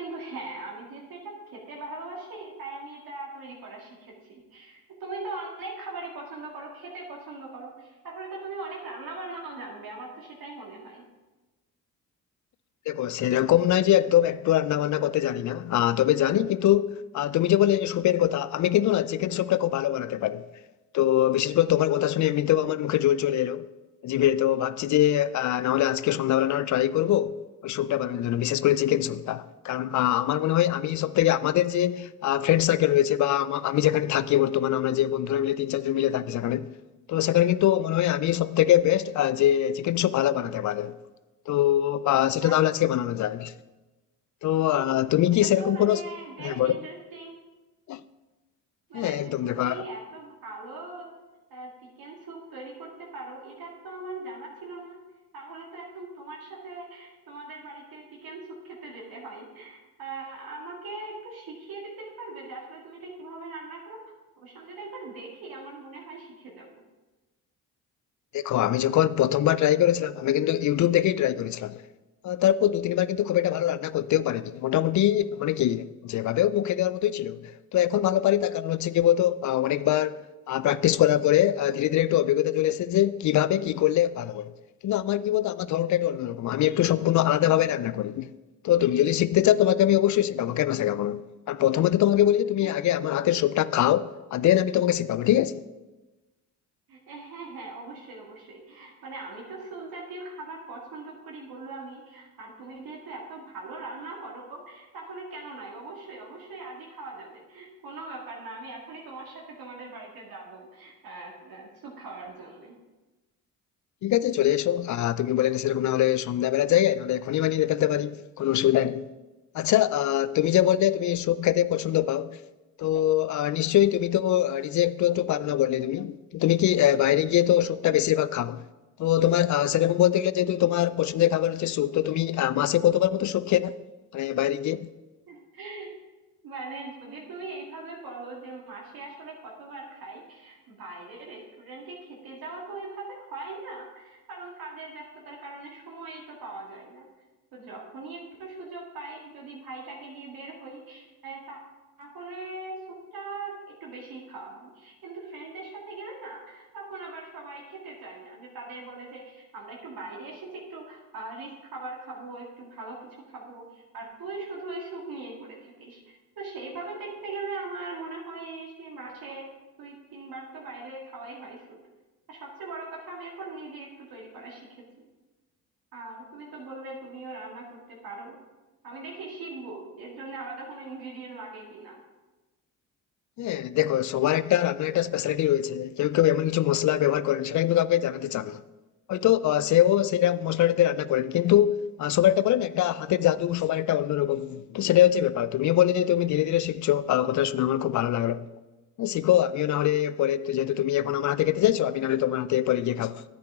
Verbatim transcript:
কিন্তু হ্যাঁ, আমি যেহেতু এটা খেতে ভালোবাসি তাই আমি এটা তৈরি করা শিখেছি। তুমি তো অনেক খাবারই পছন্দ করো, খেতে পছন্দ করো, তারপরে তো তুমি অনেক রান্না বান্নাও জানবে, আমার তো সেটাই মনে হয়। দেখো সেরকম নয় যে একদম একটু রান্না বান্না করতে জানি না, আহ, তবে জানি কিন্তু। আহ, তুমি যে বলে স্যুপের কথা, আমি কিন্তু না চিকেন স্যুপটা খুব ভালো বানাতে পারি। তো বিশেষ করে তোমার কথা শুনে এমনিতেও আমার মুখে জল চলে এলো জিভে, তো ভাবছি যে আহ, না হলে আজকে সন্ধ্যাবেলা না ট্রাই করবো ওই স্যুপটা বানানোর জন্য, বিশেষ করে চিকেন স্যুপটা। কারণ আহ, আমার মনে হয় আমি সব থেকে আমাদের যে ফ্রেন্ড সার্কেল রয়েছে বা আমা- আমি যেখানে থাকি বর্তমানে, আমরা যে বন্ধুরা মিলে তিন চারজন মিলে থাকি সেখানে, তো সেখানে কিন্তু মনে হয় আমি সব থেকে বেস্ট যে চিকেন স্যুপ ভালো বানাতে পারে। তো আহ, সেটা তাহলে আজকে বানানো যায়। তো আহ, তুমি কি এটা তো সেরকম কোনো। তাহলে হ্যাঁ বেশ বলো। ইন্টারেস্টিং। হ্যাঁ মানে একদম দেখো। তুমি এত ভালো চিকেন স্যুপ তৈরি করতে পারো, এটা তো আমার জানা ছিল না। তাহলে তো একদম তোমার সাথে তোমাদের বাড়িতে চিকেন স্যুপ খেতে যেতে হয়। আহ, আমাকে একটু শিখিয়ে দিতে পারবে যে আসলে তুমি এটা কিভাবে রান্না করো? অবশ্য আমি যদি একবার দেখি আমার মনে হয় শিখে যাবো। দেখো আমি যখন প্রথমবার ট্রাই করেছিলাম, আমি কিন্তু ইউটিউব থেকেই ট্রাই করেছিলাম। আহ, তারপর দু তিনবার কিন্তু খুব একটা ভালো রান্না করতেও পারিনি মোটামুটি, মানে কি যেভাবেও মুখে দেওয়ার মতোই ছিল। তো এখন ভালো পারি, তার কারণ হচ্ছে কি বলতো, আহ, অনেকবার প্র্যাকটিস করার পরে আহ, ধীরে ধীরে একটু অভিজ্ঞতা চলে এসেছে যে কিভাবে কি করলে ভালো হয়। কিন্তু আমার কি বলতো, আমার ধরনটা একটু অন্যরকম, আমি একটু সম্পূর্ণ আলাদা ভাবে রান্না করি। তো তুমি যদি শিখতে চাও তোমাকে আমি অবশ্যই শেখাবো, কেন শেখাবো না। আর প্রথমত তোমাকে বলি যে তুমি আগে আমার হাতের স্যুপটা খাও, আর দেন আমি তোমাকে শেখাবো, ঠিক আছে? হ্যাঁ, হ্যাঁ, অবশ্যই, অবশ্যই। মানে আমি তো স্যুপ জাতীয় খাবার পছন্দ করি বললামই। আর তুমি যেহেতু এত ভালো রান্না করো, তাহলে কেন নয়, অবশ্যই, অবশ্যই আজই খাওয়া যাবে। কোনো ব্যাপার না, আমি এখনই তোমার সাথে তোমাদের বাড়িতে যাবো আহ স্যুপ খাওয়ার জন্য। ঠিক আছে, চলে এসো। আহ তুমি বলেন সেরকম, না হলে সন্ধ্যাবেলা যাই, আর নাহলে এখনই বানিয়ে ফেলতে পারি, কোনো অসুবিধা নেই। আচ্ছা, আহ তুমি যে বললে তুমি স্যুপ খেতে পছন্দ পাও, তো আহ, নিশ্চয়ই তুমি তো আহ, নিজে একটু একটু পারো না বললে তুমি। তো তুমি কি আহ, বাইরে গিয়ে তো স্যুপটা বেশিরভাগ খাও। তো তোমার আহ, সেরকম বলতে গেলে যেহেতু তোমার পছন্দের খাবার হচ্ছে স্যুপ, তো তুমি আহ, মাসে কতবার মতো স্যুপ খেয়ে না, মানে বাইরে গিয়ে? মানে যদি তুমি এইভাবে বলো যে মাসে আসলে কতবার খাই, বাইরে রেস্টুরেন্টে খেতে যাওয়া তো এভাবে হয় না। কারণ কাজের ব্যস্ততার কারণে সময়ই তো পাওয়া যায় না। তো যখনই একটু সুযোগ পাই, যদি ভাইটাকে নিয়ে বের হই, আহ, তা- তাহলে স্যুপটা একটু বেশিই খাওয়া হয়। কিন্তু ফ্রেন্ডদের সাথে গেলে না, তখন আবার সবাই খেতে চায় না, যে তাদের বলে যে আমরা একটু বাইরে এসেছি, একটু রিচ খাবার খাবো, একটু ভালো কিছু খাবো, আর তুই শুধু ওই স্যুপ নিয়ে পড়ে থাকিস। তো সেইভাবে দেখতে গেলে আমার মনে হয় সে মাসে দুই তিনবার তো বাইরে খাওয়াই হয় স্যুপ। আর সবচেয়ে বড় কথা, আমি এখন নিজে একটু তৈরি করা শিখেছি। আর তুমি তো বললে তুমিও রান্না করতে পারো, আমি দেখি শিখবো এর জন্য আলাদা কোনো ইনগ্রিডিয়েন্ট লাগে কিনা। হ্যাঁ দেখো, সবার একটা রান্নার একটা স্পেশালিটি রয়েছে, কেউ কেউ এমন কিছু মশলা ব্যবহার করেন সেটা কিন্তু কাউকে জানাতে চান না। হয়তো আহ, সেও সেটা মশলাটাতে রান্না করেন, কিন্তু আহ, সবার একটা বলেন একটা হাতের জাদু, সবার একটা অন্যরকম। তো সেটাই হচ্ছে ব্যাপার, তুমিও বললে যে তুমি ধীরে ধীরে শিখছো, আহ, কথা শুনে আমার খুব ভালো লাগলো। শিখো, আমিও না হলে পরে তো, যেহেতু তুমি এখন আমার হাতে খেতে চাইছো, আমি না হলে তোমার হাতে পরে গিয়ে খাবো।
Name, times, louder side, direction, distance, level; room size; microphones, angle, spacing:
voice 1, 0.0-11.0 42.1-42.6 45.4-47.3 48.9-51.1 51.5-51.7 52.0-55.0 55.3-64.0 64.4-66.7 92.6-92.7 96.9-112.8 135.3-135.9 136.4-147.1 147.5-151.6 152.0-169.5 169.8-171.8 172.3-174.7 175.9-178.4 178.8-182.0, right 3 dB, 65° right, 2.0 m, -40 dB
voice 2, 12.9-20.5 20.9-23.7 24.0-27.4 27.6-36.7 37.1-41.0 41.5-43.5 44.4-46.0 46.4-46.8 47.9-48.0 48.9-49.8 68.3-71.8 72.2-84.5 84.8-88.3 88.6-91.2 91.5-95.6 114.0-119.1 119.5-122.4 122.8-128.6 129.0-133.8 134.1-134.9 183.4-188.6 189.1-198.5 199.0-203.2, left 12 dB, 50° left, 0.5 m, -23 dB
10.0 x 8.4 x 3.6 m
supercardioid pair, 60°, 38 cm